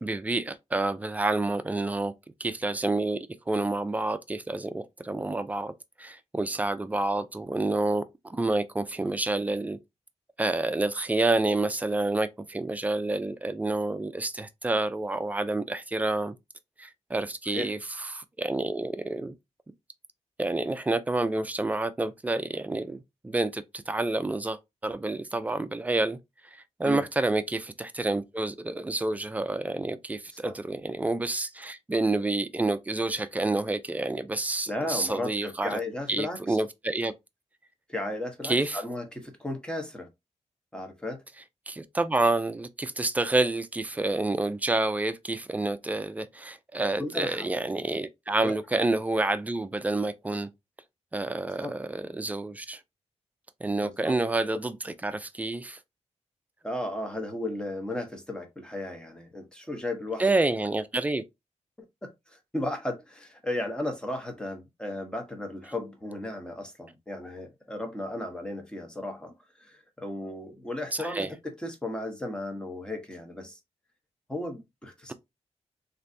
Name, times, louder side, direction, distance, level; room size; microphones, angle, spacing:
voice 1, 0.0-2.1 2.4-5.7 6.0-9.8 10.4-16.3 16.8-19.3 20.4-26.2 26.4-35.8 36.1-37.1 38.4-38.8 41.7-50.5 51.1-52.8 53.6-55.8 60.2-61.2 71.0-71.3, right 2 dB, 15° right, 0.3 m, -28 dB
voice 2, 34.7-36.6 37.9-40.1 40.7-41.2 47.0-47.5 48.4-48.6 51.6-51.7 53.8-54.2 56.6-60.3 62.0-73.6 74.3-75.1, left 1 dB, 5° left, 0.8 m, -35 dB
3.3 x 2.5 x 2.5 m
wide cardioid pair, 135°, 12 cm